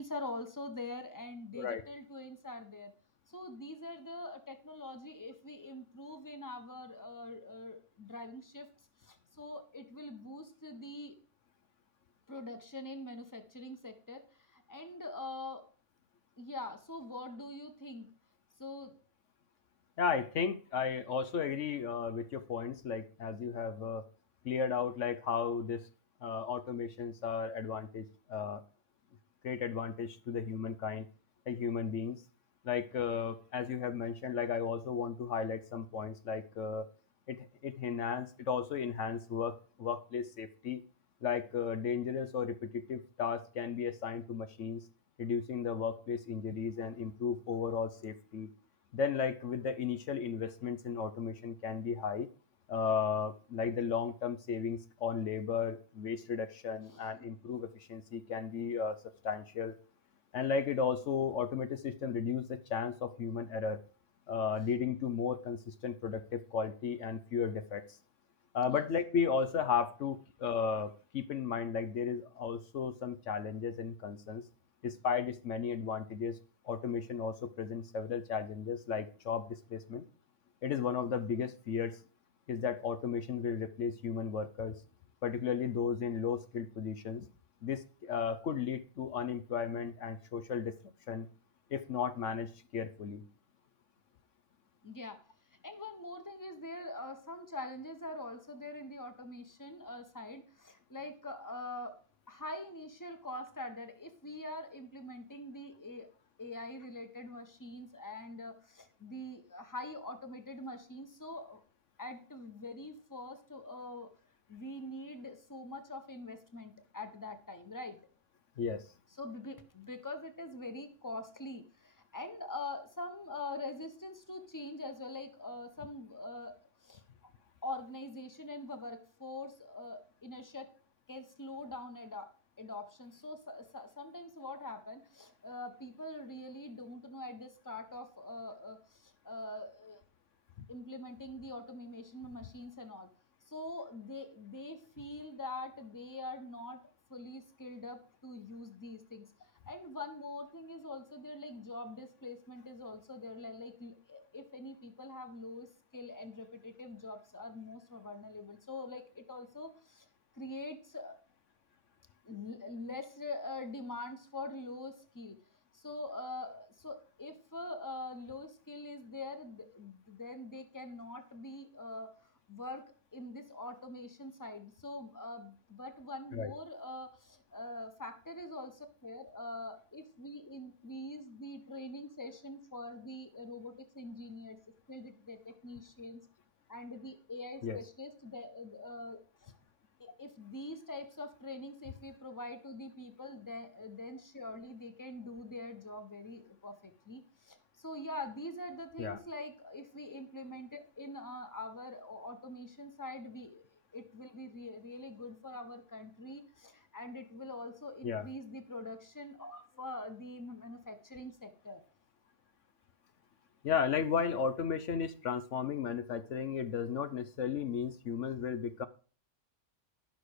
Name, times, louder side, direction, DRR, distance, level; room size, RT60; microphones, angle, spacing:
voice 1, 0.0-2.9 3.3-8.7 9.0-11.1 12.3-15.7 16.4-18.1 18.6-18.9 56.9-57.3 68.7-68.9 94.8-95.2 95.6-102.0 102.3-106.1 106.4-111.6 112.0-114.1 114.5-118.0 119.2-126.5 126.8-127.0 127.6-130.7 131.1-132.3 132.6-140.0 140.7-143.1 143.5-146.8 147.1-149.2 149.7-160.1 160.3-161.2 162.2-165.4 165.7-172.8 173.1-184.6 184.9-186.2 186.7-189.5 190.0-203.6 203.9-211.8, left 2 dB, 15° left, 6 dB, 1.4 m, -44 dB
voice 2, 20.0-24.0 24.4-25.9 26.2-28.6 29.4-31.1 31.5-32.2 32.6-36.9 37.3-40.8 41.2-44.8 45.2-48.5 48.9-52.3 52.7-59.0 59.2-59.7 60.3-63.8 64.3-67.8 68.5-74.5 74.8-76.4 76.6-80.0 80.6-82.0 82.5-84.8 85.2-87.3 87.6-90.7 91.1-91.3 91.7-93.2 118.6-118.9 176.3-176.5 187.6-187.8 199.0-199.2 208.0-208.2 213.6-218.9, left 6 dB, 75° left, 11 dB, 1.1 m, -34 dB
12.0 x 6.3 x 4.9 m, 0.40 s
omnidirectional pair, 1.3 m